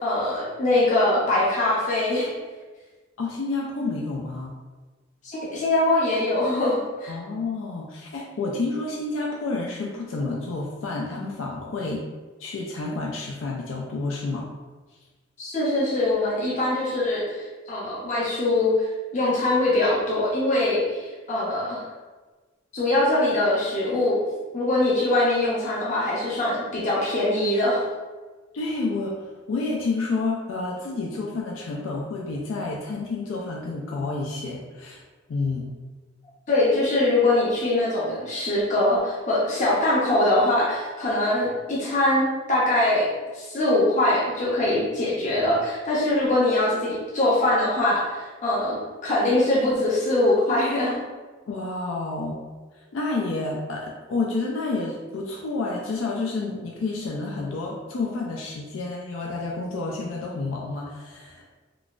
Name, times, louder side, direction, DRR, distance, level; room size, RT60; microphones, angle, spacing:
voice 1, 0.0-2.3 5.2-7.1 15.4-21.8 22.7-24.2 24.5-27.8 36.5-43.1 43.3-48.8 49.0-51.0, left 1 dB, 40° left, -7 dB, 0.6 m, -22 dB
voice 2, 3.2-4.6 7.1-12.0 12.4-14.5 28.5-35.0 35.3-35.7 51.5-52.4 52.9-61.6, left 3 dB, 90° left, -2 dB, 0.4 m, -29 dB
3.7 x 2.4 x 2.4 m, 1.3 s
head